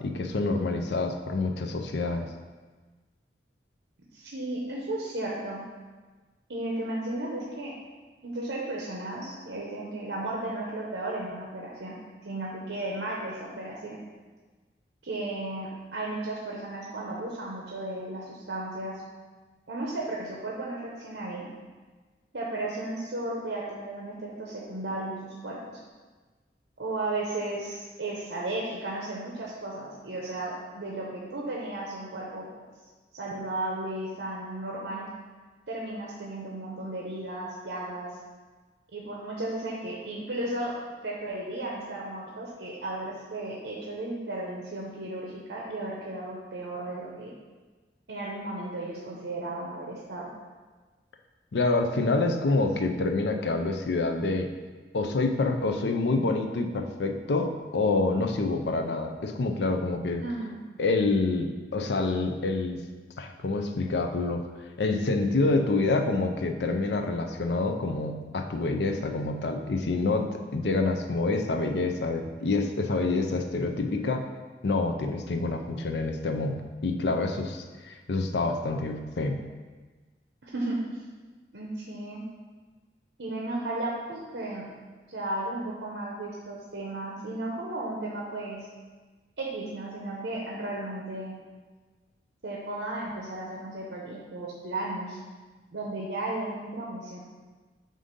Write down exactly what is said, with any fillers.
y que son normalizadas por muchas sociedades. Sí, eso es cierto. Y lo que mencionas es que incluso hay personas que dicen que la muerte no es lo peor en una operación, sino que quede mal esa operación. Que hay muchas personas cuando abusan mucho de las sustancias, o no sé, porque su cuerpo no reacciona bien, la operación sorte a tener un efecto secundario en sus cuerpos. O a veces es alérgica, no sé, muchas cosas. Y o sea, de lo que tú tenías un cuerpo pues, saludable, sano, normal, terminas teniendo un montón de heridas, llagas. Y pues muchos dicen que incluso preferirían estar muertos que haberse hecho la intervención quirúrgica y haber quedado peor de lo que en algún momento ellos consideraban haber estado. Claro, al final es como que termina quedando esa idea de o soy, per- o soy muy bonito y perfecto o no sirvo para nada. Es como, claro, como que el, o sea, el, el- ay, ¿cómo explicarlo? El sentido de tu vida como que termina relacionado como a tu belleza como tal. Y si no te- llegan a como esa belleza y es, esa belleza estereotípica, no tienes ninguna función en este mundo. Y claro, eso es, eso está bastante feo. Sí. Y bueno, ojalá pues que se hable un poco más de estos temas y no como un tema pues X, ¿no? Sino que realmente se puedan empezar a hacer, no sé, proyectos, planes, donde ya haya una intromisión.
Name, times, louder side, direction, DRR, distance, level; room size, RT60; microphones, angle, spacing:
voice 1, 0.0-2.2 51.5-54.5 54.9-60.2 60.8-62.8 63.2-64.4 64.8-70.3 70.5-74.2 74.6-79.4, left 3 dB, 75° left, 5 dB, 0.5 m, -27 dB
voice 2, 4.1-5.7 6.5-7.7 8.2-14.0 15.0-19.0 19.7-21.5 22.3-25.8 26.8-32.6 33.1-35.1 35.7-38.1 38.9-40.7 41.0-47.3 48.1-50.3 60.2-60.6 80.4-80.8 81.5-82.2 83.2-84.7 85.1-88.7 89.4-91.4 92.4-95.2 95.7-97.2, right 2 dB, 85° right, -3 dB, 0.8 m, -34 dB
7.5 x 2.6 x 5.2 m, 1.3 s
head